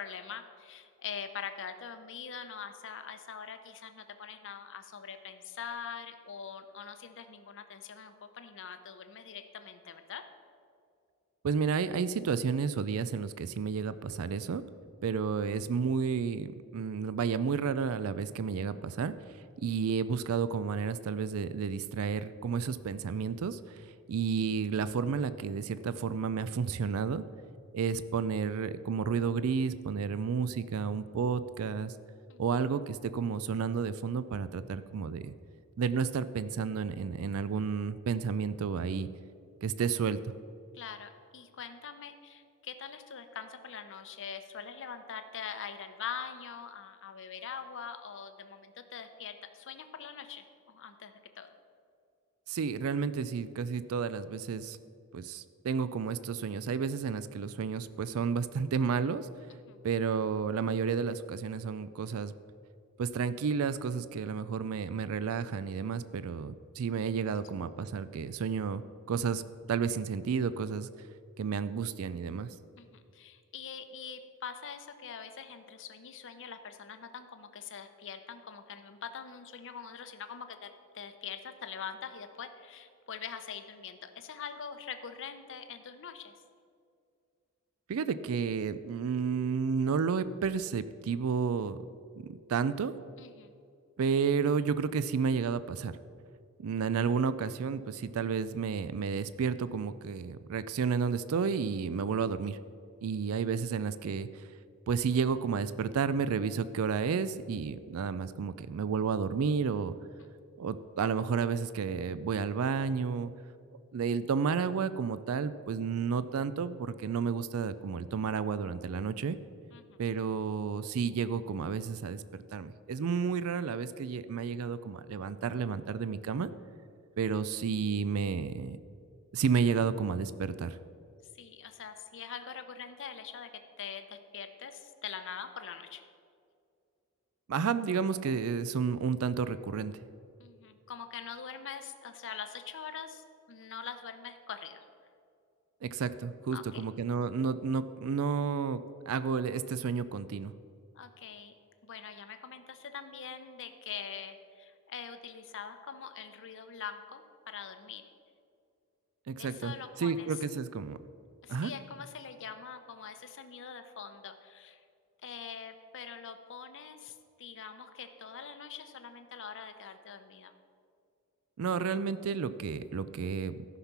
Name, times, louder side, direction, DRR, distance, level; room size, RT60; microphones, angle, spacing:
voice 1, 0.0-10.3 32.3-32.4 40.7-51.5 59.5-59.8 72.8-86.3 93.2-93.5 110.2-110.4 119.7-120.0 131.4-136.0 140.4-144.8 146.5-146.8 150.9-151.5 151.8-158.0 159.4-160.3 161.4-164.8 165.2-170.5, left 7 dB, 60° left, 9 dB, 0.7 m, -43 dB
voice 2, 11.4-14.6 15.0-19.1 19.6-27.2 27.7-31.9 32.4-35.3 35.8-39.1 39.6-40.2 52.5-54.8 55.1-59.3 59.8-62.3 63.0-68.8 69.1-69.4 69.7-70.9 71.4-72.5 87.9-91.8 92.3-92.9 94.0-95.9 96.6-102.6 103.0-104.5 104.9-109.9 110.6-113.3 113.9-119.4 120.0-126.5 127.2-128.8 129.3-130.8 137.5-139.9 145.8-150.5 159.3-159.7 160.0-161.0 161.5-161.7 171.6-173.5, right 6 dB, 70° right, 14 dB, 0.4 m, -31 dB
13.5 x 5.8 x 5.9 m, 2.3 s
head